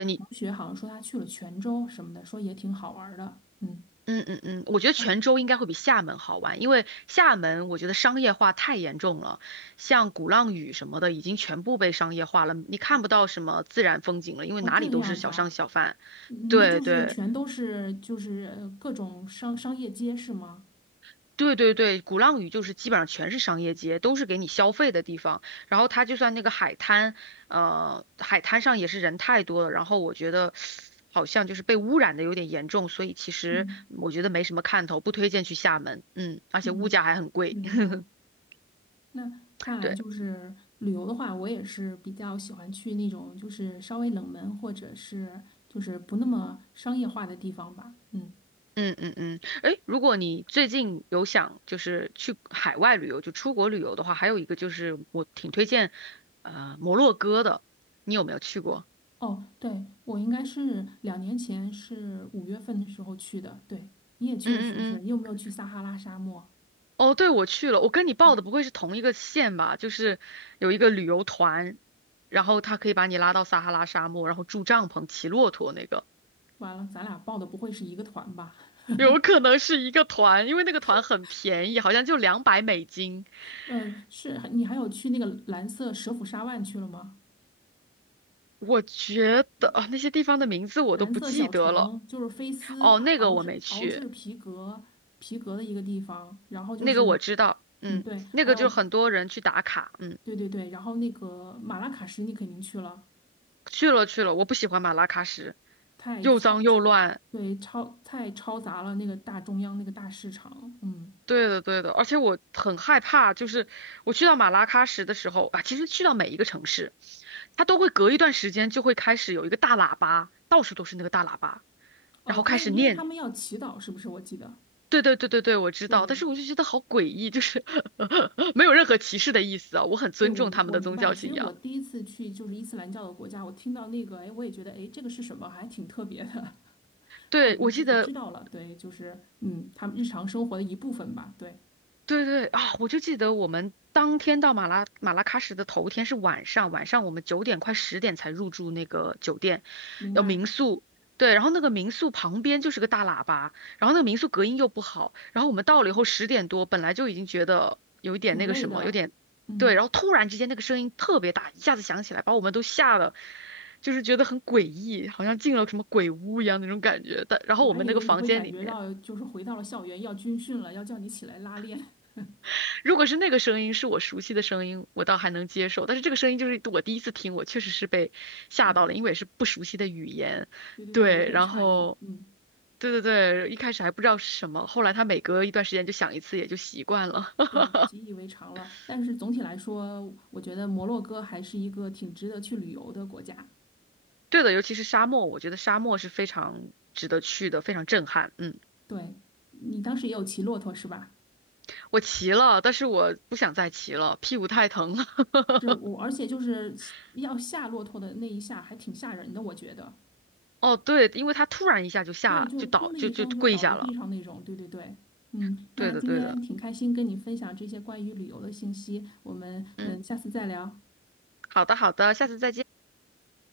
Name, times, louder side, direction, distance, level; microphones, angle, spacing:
voice 1, 0.3-3.9 5.0-5.1 14.6-15.4 16.3-20.7 33.5-33.9 36.6-36.9 37.5-38.0 39.1-48.3 59.2-63.9 64.2-66.5 68.3-68.4 76.6-79.2 80.8-81.4 83.4-87.2 89.6-89.7 90.9-94.9 95.2-97.2 97.9-98.7 100.3-103.0 106.0-106.8 107.3-111.2 122.3-124.6 125.9-126.2 130.2-136.6 137.1-141.6 150.0-150.4 158.3-159.0 159.5-159.8 167.6-172.4 178.7-178.8 180.8-182.2 187.5-193.5 198.9-199.2 199.5-201.1 205.6-210.0 212.3-215.0 215.3-220.8, left 1 dB, 25° left, 3.2 m, -35 dB
voice 2, 4.1-17.1 21.4-30.9 31.1-33.6 34.0-38.0 39.8-39.9 48.8-56.1 56.4-57.6 58.1-58.8 64.5-65.0 67.0-71.8 72.3-76.0 79.0-83.7 88.6-91.9 92.8-94.0 96.8-97.5 97.8-98.0 98.3-100.2 103.7-105.5 106.2-107.2 111.3-121.6 122.3-123.0 124.9-131.5 137.3-138.1 142.1-150.8 151.2-157.7 158.0-159.1 159.6-168.5 172.4-181.9 182.8-187.9 188.6-188.8 194.3-198.5 201.7-205.8 210.6-212.4 212.7-213.8 215.8-216.3 219.8-220.0 221.5-222.6, right 3 dB, 75° right, 2.8 m, -24 dB
head